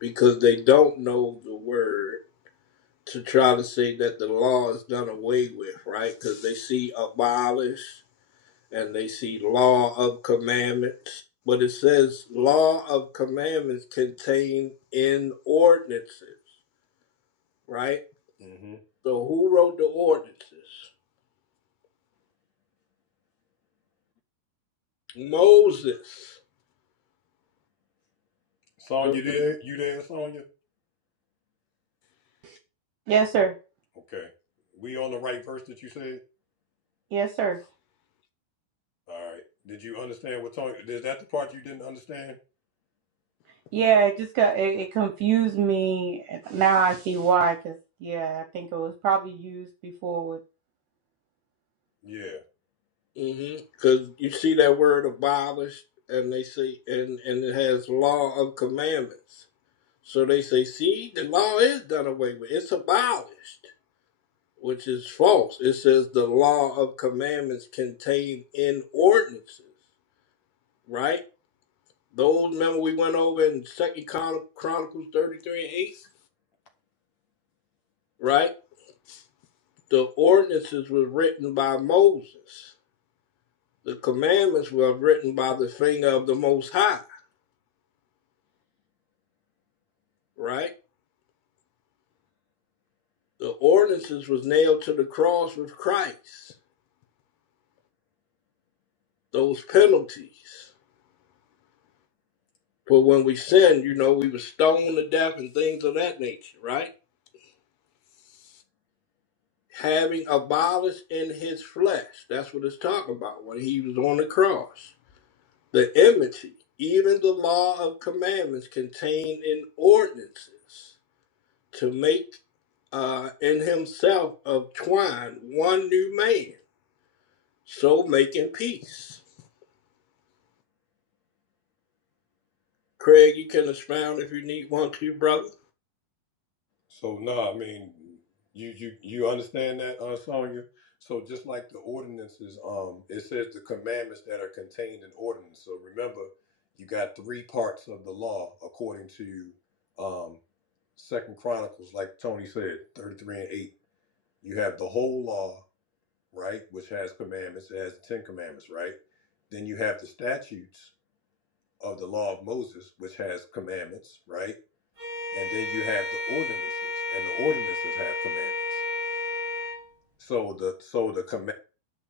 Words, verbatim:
because they don't know the word, to try to say that the law is done away with, right? Because they see abolish and they see law of commandments. But it says law of commandments contained in ordinances, right? Mm-hmm. So who wrote the ordinances? Moses. Sonya, you there? You there, Sonya? Yes, sir. Okay. We on the right verse that you said? Yes, sir. All right. Did you understand what Sonya? Is that the part you didn't understand? Yeah, it just got it, it confused me. Now I see why. Cause yeah, I think it was probably used before with. Yeah. Mm-hmm. Because you see that word abolished, and they say, and and it has law of commandments. So they say, see, the law is done away with. It's abolished, which is false. It says the law of commandments contained in ordinances, right? Those, remember we went over in Second Chronicles thirty-three and eight, right? The ordinances were written by Moses. The commandments were written by the finger of the Most High, right? The ordinances was nailed to the cross with Christ. Those penalties. For when we sinned, you know, we were stoned to death and things of that nature, right? Having abolished in his flesh. That's what it's talking about when he was on the cross. The enmity, even the law of commandments contained in ordinances, to make uh, in himself of twine one new man, so making peace. Craig, you can expound if you need one to, brother. So, no, I mean, you you you understand that, uh, Sonya? So just like the ordinances, um, it says the commandments that are contained in ordinance. So remember, you got three parts of the law according to um, Second Chronicles, like Tony said, thirty-three and eight. You have the whole law, right, which has commandments. It has the Ten Commandments, right? Then you have the statutes of the law of Moses, which has commandments, right? And then you have the ordinances, and the ordinances have commandments. So the so the command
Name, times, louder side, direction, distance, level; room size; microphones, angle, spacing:
voice 1, 0.0-2.2 3.1-8.0 8.7-16.0 17.7-18.0 19.0-20.2 20.7-20.9 25.2-26.4 29.0-29.2 53.2-55.8 56.1-59.1 60.1-63.5 64.6-69.4 70.9-71.2 72.1-75.9 78.2-78.5 79.1-79.2 79.9-82.2 82.5-82.7 83.9-87.0 90.4-90.7 93.4-96.5 99.3-100.7 102.9-106.4 106.6-106.9 109.7-114.9 115.7-116.5 116.8-120.5 120.7-120.9 121.7-122.2 122.9-126.5 127.7-129.2 133.0-135.5, left 9 dB, 75° left, 3.2 m, -23 dB
voice 2, 18.4-18.8 28.8-30.4 34.1-34.3 34.7-36.2 39.1-42.4 52.0-52.4 136.9-138.2 138.5-140.6 141.0-146.3 146.8-149.5 150.0-150.4 151.0-153.7 154.4-155.6 156.3-158.9 159.5-160.9 161.8-164.6 165.3-166.8 167.1-168.8 170.2-171.5, left 5 dB, 55° left, 2.2 m, -33 dB
voice 3, 33.1-33.5 37.1-37.6 43.7-47.8 48.0-50.4, right 6 dB, 70° right, 2.0 m, -24 dB
Bowed string instrument, 165.0-169.9, left 2 dB, 25° right, 1.2 m, -31 dB
11.0 x 4.7 x 7.4 m
omnidirectional pair, 4.8 m